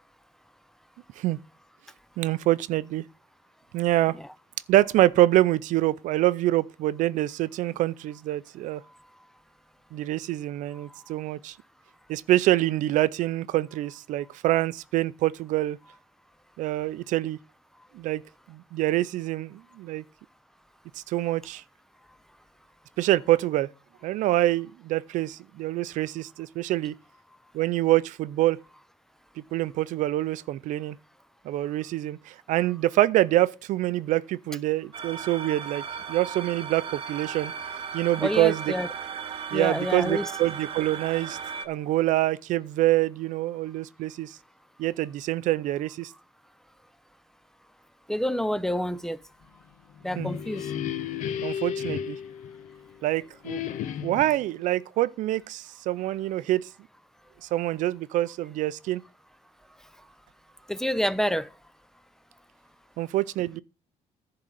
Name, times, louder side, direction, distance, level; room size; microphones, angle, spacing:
voice 1, 2.2-3.0 3.7-4.2 4.7-8.8 9.9-11.6 12.1-15.8 16.6-17.4 17.9-18.2 18.5-20.0 21.0-21.6 23.0-23.7 24.0-26.9 27.5-28.6 29.5-31.0 31.4-37.5 37.9-38.7 39.5-41.4 41.6-44.4 44.8-46.1 50.2-50.3 51.4-52.2 53.0-53.6 54.0-56.7 57.4-59.0 63.0-63.6, right 15 dB, 85° right, 0.5 m, -25 dB
sound 1, 34.9-41.6, right 7 dB, 45° right, 0.9 m, -36 dB
voice 2, 38.2-38.9 39.5-40.3 48.1-49.2 50.0-50.7 60.7-61.5, equal, 5° left, 0.4 m, -27 dB
sound 2, 49.9-53.0 53.4-54.4, left 9 dB, 80° left, 0.8 m, -33 dB
10.5 x 3.8 x 7.5 m
cardioid pair, 130°, 13 cm